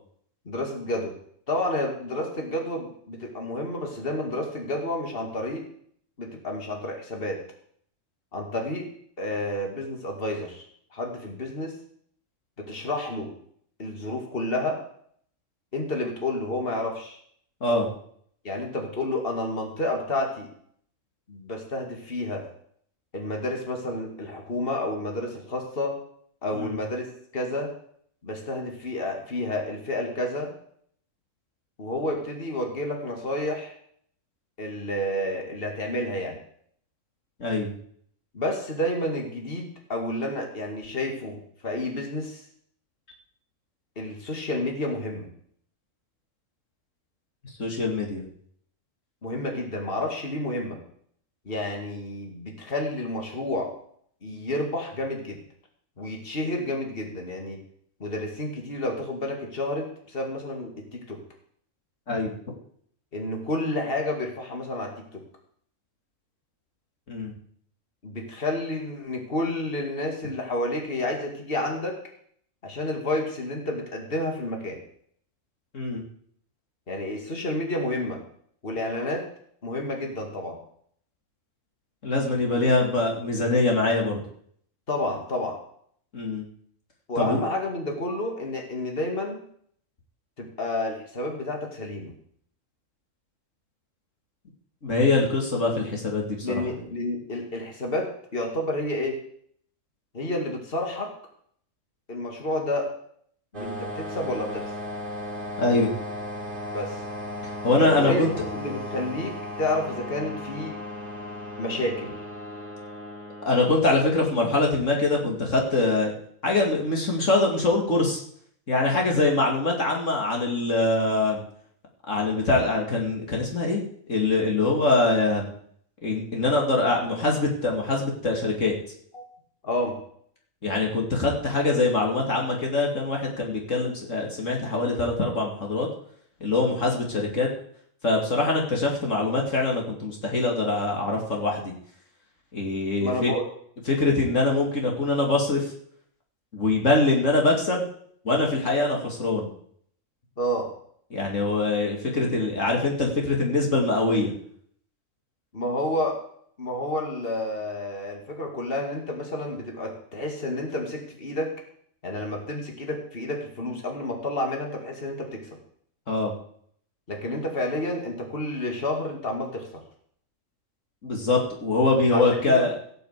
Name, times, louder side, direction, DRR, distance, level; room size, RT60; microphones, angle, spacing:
voice 1, 0.5-1.1 1.5-5.6 6.2-7.4 8.3-8.9 9.2-10.6 10.9-11.8 12.6-13.3 13.8-14.8 15.7-17.2 18.4-20.5 21.3-22.4 23.1-25.9 26.4-27.1 27.3-27.7 28.2-30.5 31.8-33.7 34.6-36.4 38.3-42.4 44.0-45.3 49.2-50.8 51.5-53.7 54.2-55.4 56.0-57.6 58.0-60.7 61.1-61.2 63.1-65.2 68.0-72.0 72.6-74.8 76.9-78.2 78.6-79.3 79.6-80.6 84.9-85.6 87.1-89.4 90.4-92.1 96.4-99.2 100.1-101.1 102.1-102.9 103.5-104.7 106.7-107.0 108.0-110.8 111.6-112.2 129.1-129.2 129.6-129.9 143.0-143.4 150.4-150.7 155.5-156.2 156.6-161.6 162.0-165.4 167.1-169.7 172.1-172.7, left 1 dB, 45° left, 2 dB, 2.5 m, -30 dB
voice 2, 37.4-37.7 47.6-48.2 62.1-62.3 67.1-67.3 75.7-76.0 82.0-84.2 86.1-86.4 87.2-87.5 94.8-96.6 105.6-105.9 107.6-108.3 113.5-116.1 116.4-118.2 118.7-121.4 122.1-123.8 124.1-125.5 126.0-128.7 130.6-135.9 136.4-137.5 138.0-141.7 142.5-143.3 143.9-145.7 146.5-147.9 148.2-149.5 151.1-154.3 166.1-166.3 171.0-172.7, left 2 dB, 70° left, 0 dB, 2.7 m, -23 dB
sound 1, 103.5-114.9, left 1 dB, 40° right, 2.2 m, -36 dB
16.5 x 6.9 x 8.1 m, 0.62 s
omnidirectional pair, 1.4 m